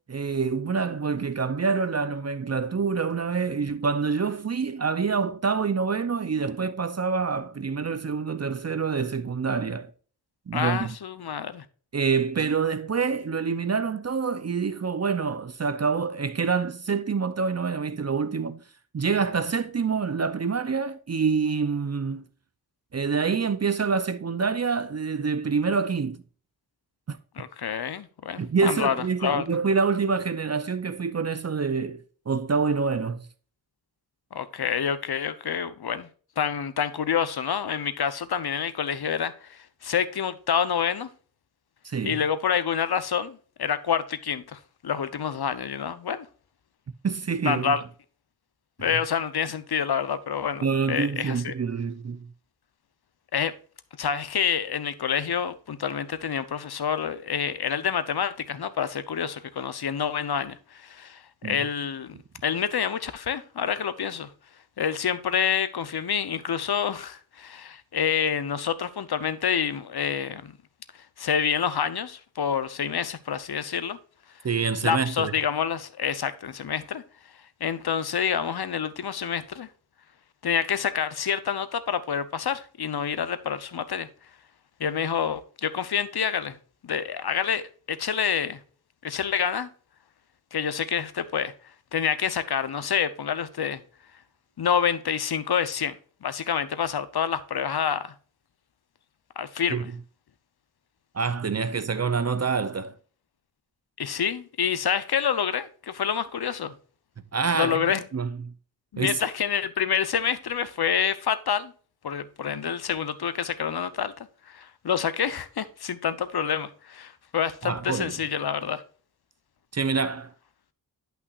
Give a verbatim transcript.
eh, una, porque cambiaron la nomenclatura una vez. Y yo- cuando yo fui, había octavo y noveno y después pasaba a primero, segundo, tercero de secundaria. Ah, Bien. su madre. Eh, pero después lo eliminaron todo y dijo, bueno, se acabó. Es que eran séptimo, octavo y noveno, viste, lo último. Llega hasta séptimo la primaria y mm, eh, de ahí empieza la secundaria de, de primero a quinto. Ok, bueno, Y tan eso, raro. y esa- y yo fui la última generación que fui con eso de octavo y noveno. Ok, ok, ok, bueno, tan, tan curioso, ¿no? En mi caso también en el colegio era séptimo, octavo, noveno, y Sí, luego por alguna razón era cuarto y quinto, los últimos dos años, ¿no? Bueno, sí, tan raro. Eh, o sea, no tiene sentido, la verdad, pero bueno, no, no eh, tiene es así. sentido, ¿viste? Eh, sabes que en el colegio puntualmente tenía un profesor, eh, era el de matemáticas, ¿no? Para ser curioso, que conocí en noveno año. Él, él me tenía mucha fe, ahora que lo pienso. Él siempre confió en mí, incluso eh, nosotros puntualmente y, eh, se dividen los años por seis meses, por así decirlo. Sí, en Lapsos, semestre. digamos, las, exacto, en semestre. Entonces, digamos, en el último semestre tenía que sacar cierta nota para poder pasar y no ir a reparar su materia. Y él me dijo, yo confío en ti, hágale. De, hágale, échele, échele ganas, que yo sé que usted puede. Tenía que sacar, no sé, póngale usted noventa y cinco de cien. Básicamente pasar todas las pruebas a- al firme. Ah, tenías que sacar una nota alta. Y sí, y ¿sabes qué? Lo logré, que fue lo más curioso. Lo Ah, qué logré. bueno. Es, Mientras que en el primer semestre me fue fatal, por, por ende el segundo tuve que sacar una nota alta. Lo saqué sin tanto problema. Fue ah, bastante joya. sencillo, la verdad. Che, mira.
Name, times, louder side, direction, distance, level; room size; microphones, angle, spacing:
voice 1, 0.1-9.9 10.5-10.9 11.9-18.6 18.9-22.2 22.9-26.2 27.1-27.2 28.4-33.3 41.8-42.2 47.0-47.7 50.6-52.3 61.4-61.6 74.4-75.3 99.7-99.8 101.1-102.9 107.3-107.8 108.1-108.5 109.0-109.2 117.6-118.1 119.7-120.3, right 5 dB, 45° right, 0.6 m, -26 dB
voice 2, 10.5-11.6 27.4-28.9 29.2-29.4 34.3-36.1 36.4-41.1 42.0-46.3 47.4-47.8 48.8-51.5 53.3-53.5 54.0-62.1 62.4-64.3 64.8-70.5 71.2-74.0 74.8-77.0 77.6-79.7 80.4-84.1 84.8-86.6 86.8-88.6 89.0-89.7 90.5-91.5 91.9-93.8 94.6-98.1 99.4-99.9 104.0-106.7 107.5-108.0 108.9-111.7 112.0-114.1 114.5-118.8, left 7 dB, 90° left, 0.8 m, -27 dB
11.0 x 5.7 x 2.4 m
wide cardioid pair, 90°, 37 cm